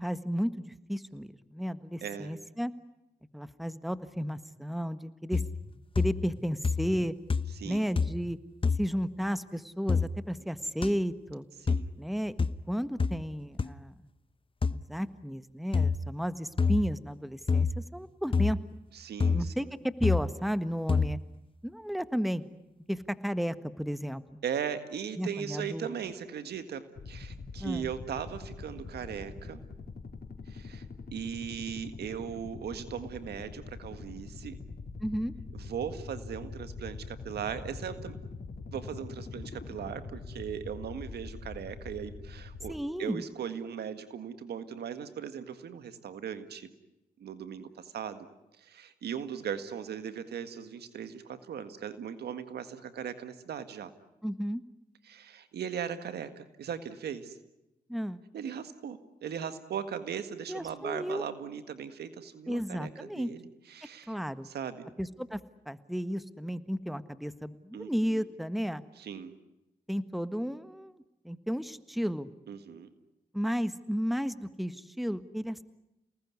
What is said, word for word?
Fase muito difícil mesmo, né, É. adolescência é aquela fase da autoafirmação, de querer se querer pertencer, né, Sim. de se juntar às pessoas até para ser aceito, Sim. né, e quando tem a as acnes, né, as famosas espinhas na adolescência são um tormento. Sim, Não sei o que sim. que é pior, sabe, no homem, eh na mulher também, do que ficar careca, por exemplo, É, e né, tem quando é isso aí adulto. também, você acredita? Que Hã. eu estava ficando careca e eu hoje tomo remédio pra calvície, Uhum. vou fazer um transplante capilar, essa eu tam vou fazer um transplante capilar, porque eu não me vejo careca, e aí o eu Sim. escolhi um médico muito bom e tudo mais, mas, por exemplo, eu fui num restaurante no domingo passado, e um dos garçons, ele devia ter aí seus vinte e três, vinte e quatro anos, que é muito homem começa a ficar careca nessa idade já. Uhum. E ele era careca. E sabe o que ele fez? Hã. Ele raspou. Ele raspou a cabeça, E deixou uma barba assumiu. lá bonita, bem feita, assumiu a careca Exatamente. dele, É claro, a sabe? pessoa pra fazer isso também tem que ter uma cabeça Uhum. bonita, né, Sim. tem todo um tem que ter um estilo. Uhum. Mas, mais do que estilo, ele as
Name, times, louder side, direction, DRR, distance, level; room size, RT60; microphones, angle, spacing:
voice 1, 0.0-2.7 3.3-5.4 5.9-7.1 7.6-8.4 8.8-11.5 12.0-13.9 14.7-18.6 19.3-21.2 21.6-22.4 22.9-24.2 25.2-25.9 27.6-27.9 35.0-35.3 42.7-43.2 54.2-54.6 57.9-58.2 60.5-61.2 62.5-63.3 64.1-64.5 65.0-65.4 65.6-68.8 69.9-72.3 73.3-75.6, equal, ahead, 13 dB, 1.5 m, -33 dB
voice 2, 2.0-2.3 7.6-7.9 11.6-11.9 18.9-19.7 24.4-29.6 30.5-30.9 31.1-34.6 35.5-38.2 38.7-46.7 47.2-48.3 48.6-53.9 55.0-57.4 58.3-62.9 63.2-64.2 64.4-64.8 67.7-68.3 69.0-69.3 72.5-72.9, right 8 dB, 85° right, 11 dB, 1.8 m, -38 dB
sound 1, 5.3-5.7 6.0-6.4 6.6-7.0 7.3-7.7 8.0-8.3 8.6-8.8 9.9-10.1 10.8-10.9 11.7-11.9 12.4-12.6 13.0-13.2 13.6-13.7 14.6-14.8 15.7-16.0 16.6-16.9 17.5-17.8 18.3-18.6 19.2-19.5 20.0-20.3 20.9-21.1, left 5 dB, 30° left, 0.9 m, -27 dB
sound 2, 27.0-42.7, left 4 dB, 70° left, 3.9 m, -44 dB
29.0 x 19.5 x 9.6 m, 0.92 s
supercardioid pair, 45°, 16 cm